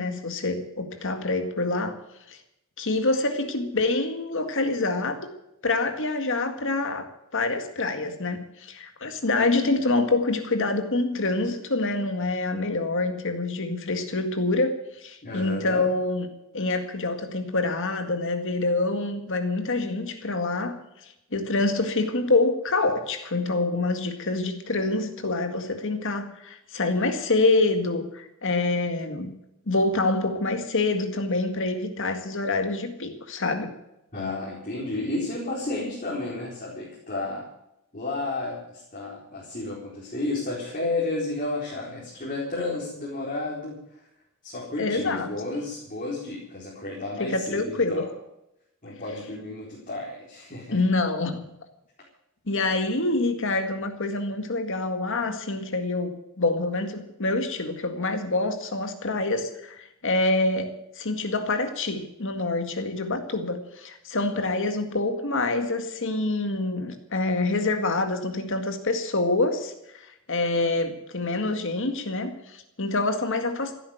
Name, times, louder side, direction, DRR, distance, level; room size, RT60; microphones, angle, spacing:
voice 1, 0.0-2.0 2.3-2.4 2.8-5.2 5.6-16.3 16.5-29.3 29.7-33.7 44.8-45.3 47.2-48.0 50.7-51.4 52.5-73.8, left 2 dB, 65° left, 7 dB, 2.0 m, -26 dB
voice 2, 15.2-15.8 34.1-37.5 37.9-44.0 44.4-48.1 48.8-50.8, left 2 dB, 40° left, -4 dB, 4.3 m, -32 dB
16.0 x 9.1 x 9.2 m, 0.84 s
head